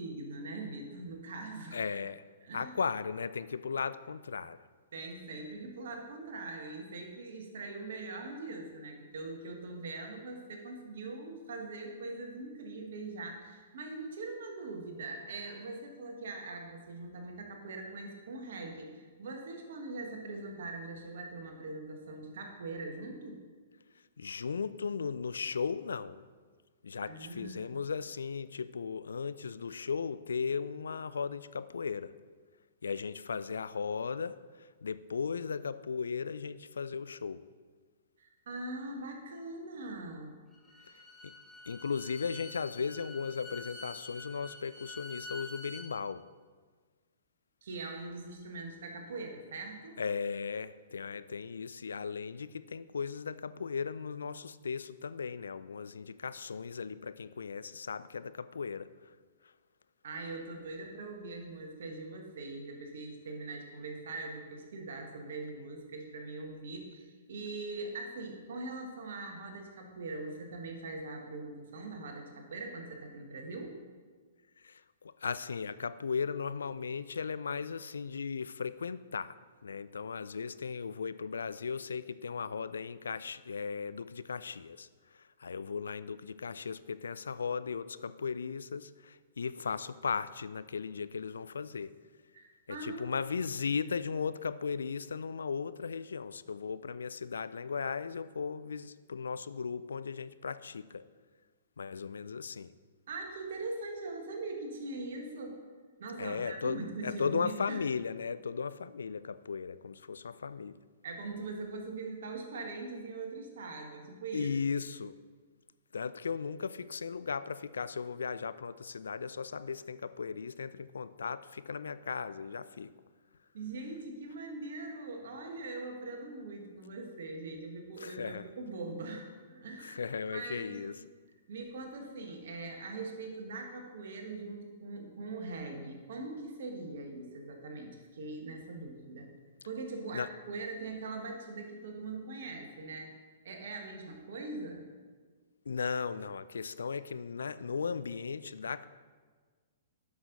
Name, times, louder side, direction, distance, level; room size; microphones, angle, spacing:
voice 1, 0.0-1.8 2.4-2.7 4.9-23.4 27.1-27.7 38.2-40.3 47.6-50.0 60.0-73.7 92.3-93.2 103.1-105.6 106.0-107.8 111.0-114.5 123.5-130.0 130.3-130.8 131.5-139.3 139.6-143.1 143.4-144.9, right 3 dB, 60° right, 1.6 m, -42 dB
voice 2, 1.7-2.3 2.5-4.6 24.2-26.2 26.8-32.1 32.8-37.4 40.9-41.3 41.7-46.3 50.0-59.1 74.6-79.4 79.6-92.0 92.7-101.1 101.8-102.7 106.2-110.8 114.3-115.2 115.9-122.9 128.0-128.5 129.8-131.0 140.1-140.3 145.7-148.9, left 5 dB, 75° left, 0.3 m, -37 dB
Bowed string instrument, 40.5-45.9, left 2 dB, 10° left, 1.4 m, -48 dB
11.0 x 6.3 x 4.0 m
figure-of-eight pair, 115°, 0 cm